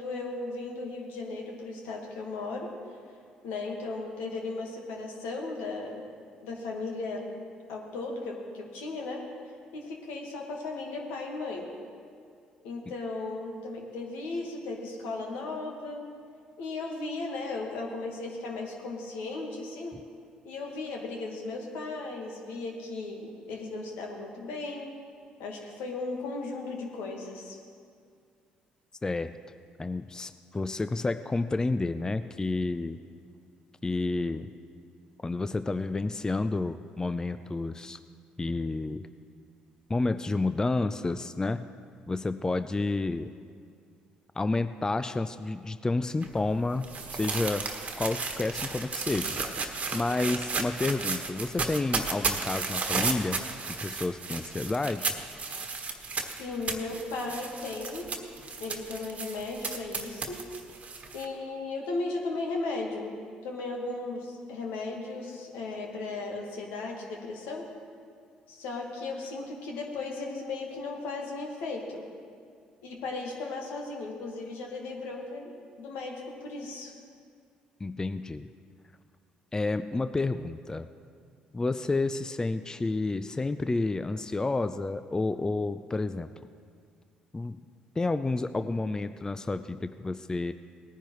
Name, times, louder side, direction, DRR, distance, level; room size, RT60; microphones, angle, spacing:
voice 1, 0.0-2.7 3.4-6.0 6.4-7.2 7.7-9.2 9.7-11.7 12.6-16.1 16.6-20.0 20.4-24.9 25.4-27.6 56.4-58.0 58.6-60.4 61.1-63.1 63.4-67.6 68.5-72.0 72.8-75.5 75.8-76.9, left 3 dB, 80° left, 0 dB, 1.6 m, -36 dB
voice 2, 29.0-29.3 29.8-33.0 33.8-34.5 35.2-38.0 38.4-39.1 39.9-41.6 42.1-43.3 44.4-46.9 47.1-47.7 48.0-49.4 49.9-53.4 53.7-55.2 77.8-78.5 79.5-80.9 81.5-86.3 87.3-87.6 88.0-90.5, left 3 dB, 20° left, 11 dB, 0.4 m, -30 dB
paper scrunching, 46.2-61.2, right 4 dB, 45° right, 1.3 m, -34 dB
18.0 x 10.0 x 3.1 m, 2.2 s
hypercardioid pair, 60°, 3 cm